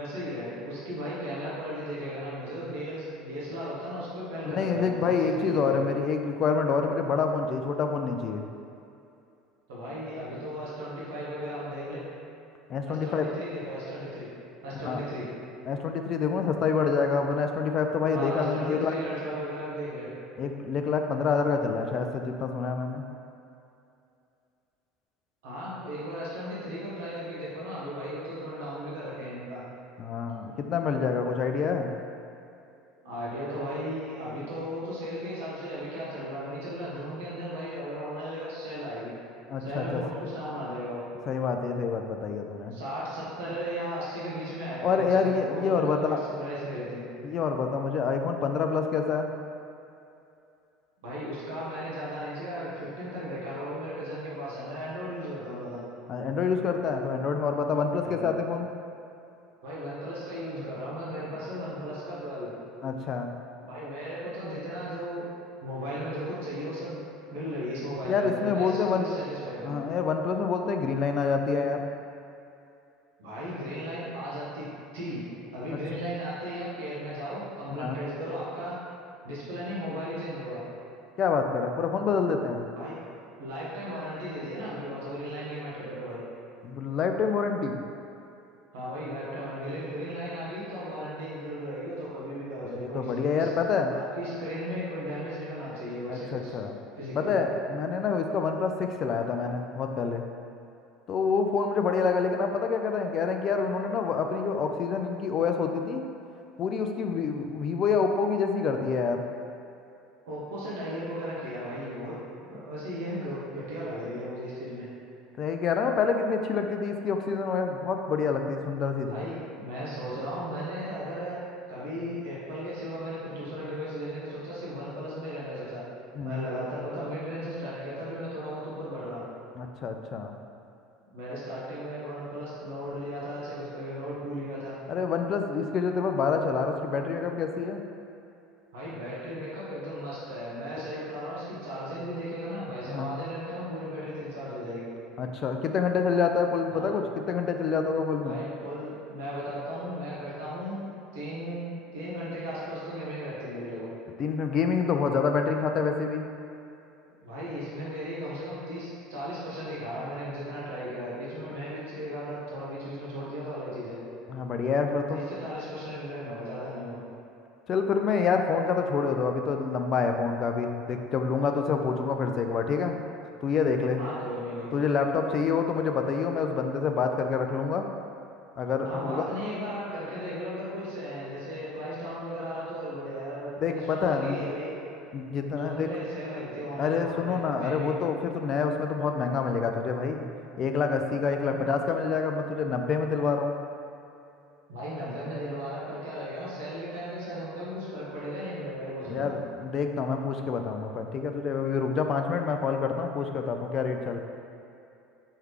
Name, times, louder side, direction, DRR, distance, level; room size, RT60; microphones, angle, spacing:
voice 1, 0.0-5.9 9.7-12.0 12.9-14.3 14.6-15.3 18.1-20.1 25.4-29.6 33.0-39.1 39.6-41.0 42.7-47.0 51.0-55.8 58.0-58.3 59.6-62.5 63.6-65.3 65.6-66.9 67.3-69.7 73.2-74.7 74.9-75.2 75.5-78.8 79.2-80.6 82.7-83.0 83.4-86.2 88.7-93.5 93.9-96.5 97.0-97.4 110.3-114.9 119.0-121.4 121.7-125.8 126.2-129.2 131.1-134.8 138.7-144.9 146.7-146.9 148.2-150.8 151.1-153.9 157.2-164.0 165.1-167.0 174.0-174.7 178.8-184.7 185.5-187.9 191.5-191.6 194.7-199.4, equal, 75° right, -7 dB, 1.1 m, -36 dB
voice 2, 4.4-8.5 12.7-13.3 14.9-15.0 15.7-19.0 20.4-23.0 30.0-31.9 39.5-40.0 41.3-42.7 44.8-46.2 47.2-49.3 56.1-58.7 62.8-63.3 68.0-69.1 69.7-71.8 77.7-78.0 81.2-82.7 86.6-87.8 92.7-93.9 96.1-96.7 97.1-100.3 101.1-106.0 106.6-109.2 115.4-119.2 126.2-126.5 129.6-130.4 134.9-137.8 142.9-143.1 145.2-148.4 154.2-156.3 164.3-165.2 167.7-173.0 173.4-174.0 174.7-177.9 178.6-179.3 183.6-184.4 185.1-185.9 186.8-190.3 190.6-193.6 199.1-204.2, left 5 dB, 45° left, 5 dB, 0.4 m, -27 dB
4.6 x 3.2 x 3.1 m, 2.6 s
hypercardioid pair, 70°, 0 cm